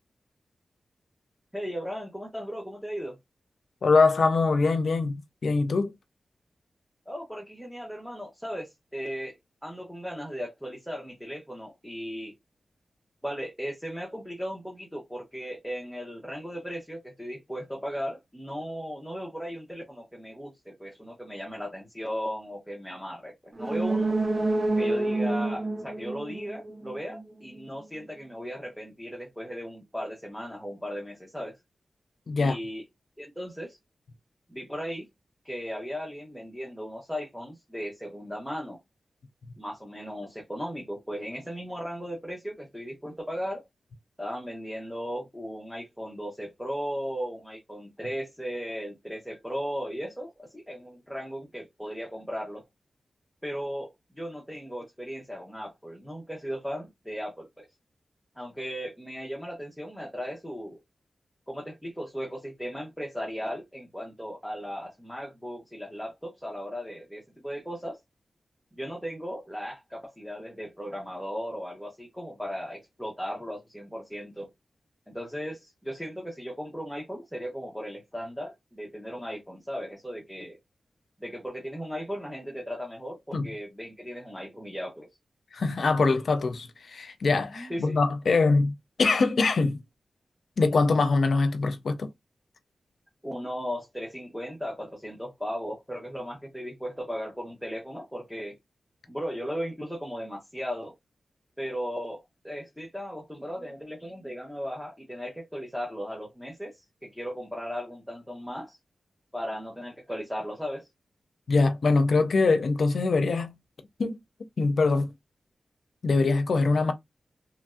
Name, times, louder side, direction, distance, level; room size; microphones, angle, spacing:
voice 1, 1.5-3.2 7.1-9.4 9.6-12.3 13.2-24.2 24.7-31.6 32.4-32.8 33.2-33.8 34.5-35.1 35.4-38.8 39.6-43.6 44.2-52.7 53.4-57.7 58.4-60.8 61.5-68.0 68.7-74.5 75.1-80.6 81.2-85.1 87.5-88.0 93.2-98.6 99.1-100.9 101.6-108.8 109.3-110.9, equal, ahead, 0.9 m, -36 dB
voice 2, 3.8-5.2 5.4-5.9 32.3-32.6 83.3-83.5 85.5-89.8 90.6-92.1 111.5-113.5 114.0-114.2 114.6-115.1 116.0-116.9, left 3 dB, 70° left, 0.6 m, -23 dB
sound 1, 23.5-27.2 27.6-27.7, right 2 dB, 35° right, 0.6 m, -28 dB
3.1 x 2.5 x 2.3 m
wide cardioid pair, 85°, 0 cm